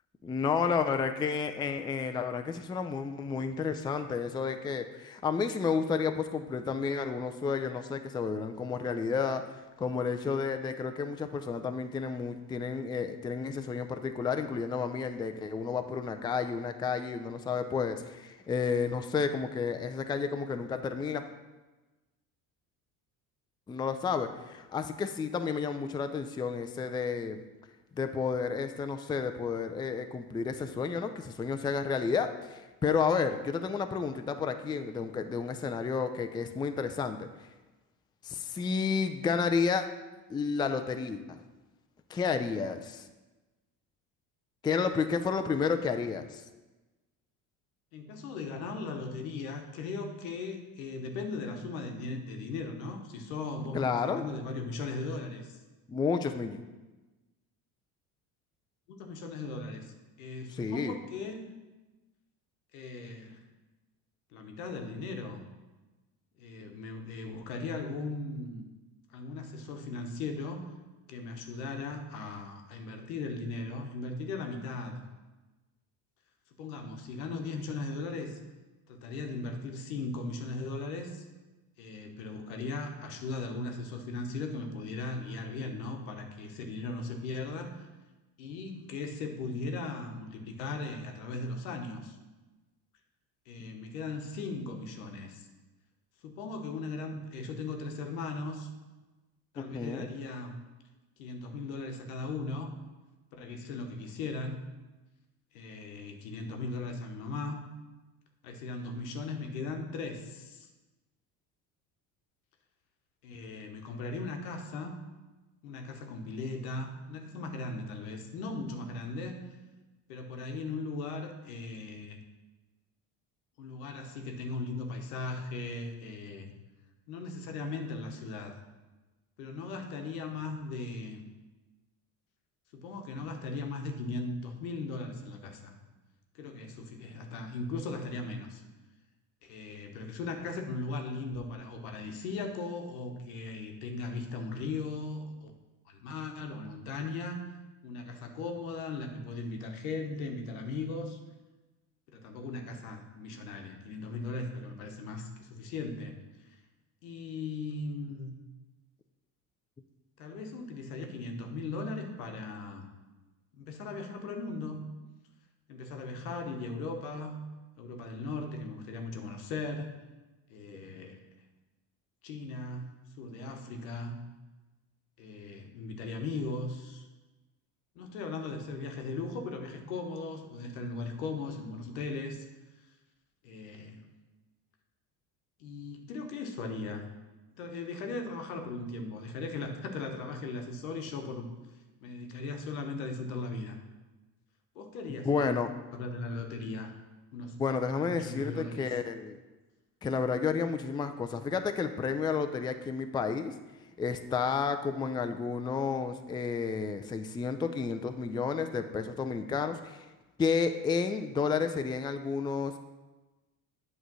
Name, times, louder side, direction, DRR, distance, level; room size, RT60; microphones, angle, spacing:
voice 1, 0.2-9.4 9.8-21.2 23.7-27.4 27.9-37.3 38.2-39.9 40.3-41.4 42.1-43.0 44.6-46.4 53.7-54.3 55.9-56.6 60.5-61.0 99.7-100.1 195.1-195.7 197.6-199.4 200.0-203.5 204.0-210.1 210.4-212.8, left 5 dB, 10° left, 8 dB, 0.3 m, -31 dB
voice 2, 47.9-55.6 58.9-61.5 62.7-63.4 64.3-65.4 66.4-68.6 69.1-70.7 71.1-75.0 76.6-78.4 78.9-81.2 81.8-87.9 88.4-92.2 93.5-95.5 96.2-98.7 99.5-100.6 101.2-102.7 103.3-104.6 105.5-107.7 108.4-110.7 113.2-114.9 115.6-119.4 120.1-122.2 123.6-126.5 127.1-128.6 129.4-131.2 132.7-135.8 136.3-138.6 139.4-145.5 145.8-147.5 147.8-151.2 152.1-156.2 157.0-158.3 160.2-162.9 163.6-164.8 165.7-167.4 167.8-169.9 170.5-171.2 172.2-172.9 173.2-174.2 175.2-177.1 177.9-182.5 183.4-184.0 185.6-187.0 187.5-191.5 192.0-193.8 194.7-195.6 195.9-196.9 197.3-197.6 198.0-198.9, left 3 dB, 90° left, 5 dB, 1.0 m, -38 dB
8.0 x 3.3 x 6.0 m, 1.1 s
supercardioid pair, 90°, 42 cm